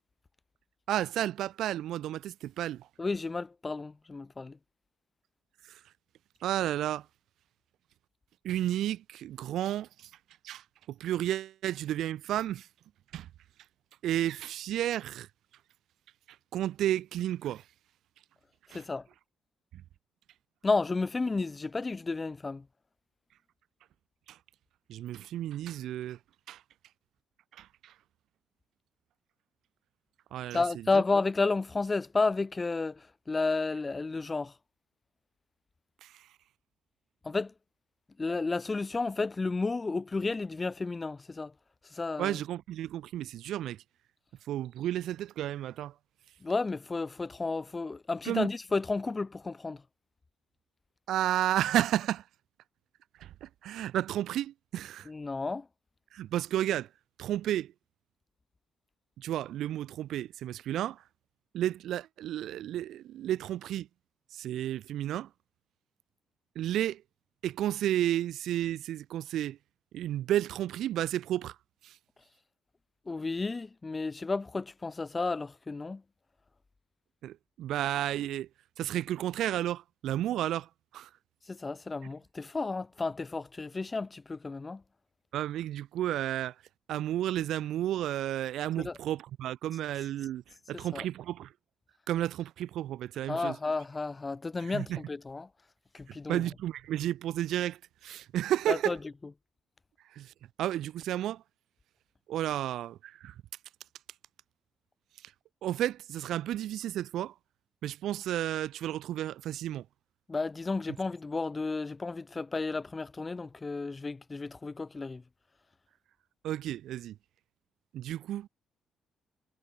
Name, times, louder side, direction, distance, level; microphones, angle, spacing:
voice 1, 0.9-2.9 5.7-5.8 6.4-7.0 8.4-10.1 10.4-10.6 11.0-12.7 13.1-13.3 14.0-15.3 16.5-17.6 18.7-18.8 24.3-24.4 24.9-26.2 26.5-26.6 27.5-27.9 30.3-31.0 36.0-36.2 42.2-43.8 44.5-45.9 48.2-48.5 51.1-52.2 53.2-55.1 56.1-56.9 57.2-57.7 59.2-61.0 61.5-63.9 64.3-65.3 66.6-67.0 67.4-69.6 69.9-71.6 71.8-71.9 77.2-78.5 78.8-81.1 85.3-86.5 86.9-90.4 90.7-91.5 92.1-93.6 94.6-95.0 96.3-99.0 100.1-100.3 100.6-101.4 102.3-103.3 105.6-107.3 107.8-109.8 116.4-117.2 117.9-118.5, right 12 dB, 80° right, 0.3 m, -32 dB
voice 2, 3.0-4.6 18.7-19.0 20.6-22.6 30.5-34.5 37.2-37.5 38.2-41.5 41.9-42.4 46.4-49.8 55.1-55.6 73.1-76.0 81.5-84.8 88.8-88.9 90.9-91.0 93.3-95.5 95.9-96.4 98.7-99.0 110.3-115.2, left 3 dB, 25° left, 1.6 m, -32 dB
cardioid pair, 90°, 0 cm